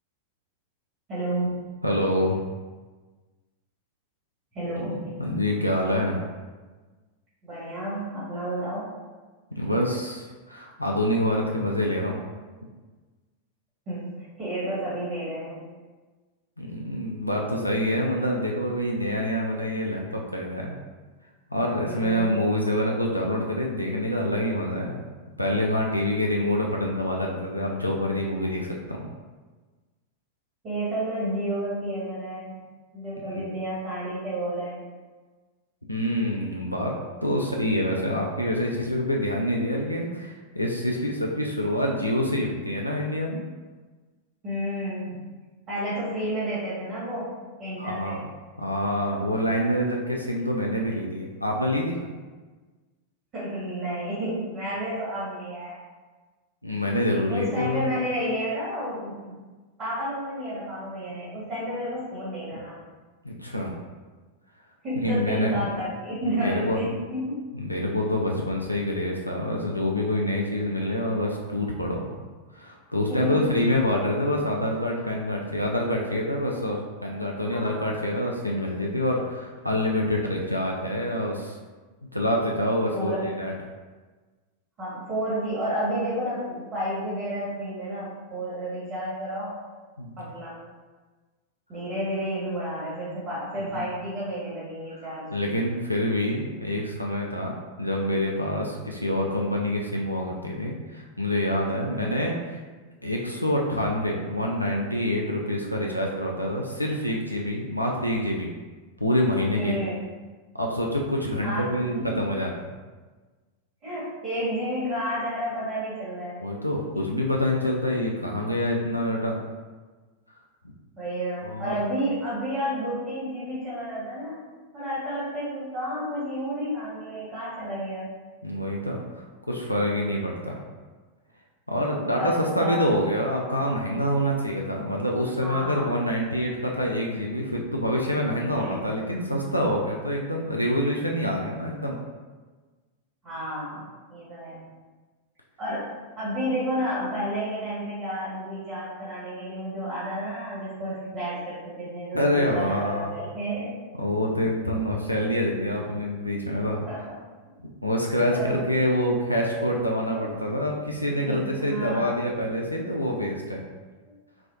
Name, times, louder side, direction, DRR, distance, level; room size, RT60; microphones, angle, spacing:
voice 1, 1.1-1.8 4.5-5.2 7.4-8.9 13.9-15.7 21.8-22.4 30.6-32.6 32.9-34.8 44.4-45.3 45.7-47.3 47.6-48.2 53.3-55.8 57.3-59.4 59.8-62.8 64.8-67.5 73.1-73.5 77.5-77.9 82.9-83.3 84.8-89.6 90.2-90.6 91.7-95.3 101.8-102.2 109.5-110.0 111.4-111.7 112.1-112.2 113.8-116.4 121.0-124.4 124.7-128.1 132.1-132.8 135.4-135.9 138.5-138.8 143.2-144.6 145.6-145.9 146.2-153.7 156.9-157.1 158.3-158.7 160.1-160.3 161.3-162.1, equal, 35° right, -9 dB, 1.4 m, -31 dB
voice 2, 1.8-2.4 4.8-4.9 5.2-6.2 9.6-12.2 16.6-20.7 21.5-25.1 25.4-29.1 33.3-33.4 35.9-36.9 37.2-43.4 47.8-48.2 48.6-52.0 56.6-57.9 63.2-63.7 65.0-65.5 66.3-66.8 67.6-72.2 72.5-81.6 82.1-83.5 90.0-90.2 93.5-93.6 95.0-97.5 97.8-102.6 103.0-108.5 109.0-109.8 110.5-112.7 116.4-119.4 121.4-121.7 128.4-130.6 131.7-142.0 152.1-153.1 154.0-156.8 157.8-163.6, left 1 dB, 90° left, -1 dB, 0.4 m, -26 dB
5.8 x 2.2 x 2.4 m, 1.3 s
figure-of-eight pair, 90°, 0 cm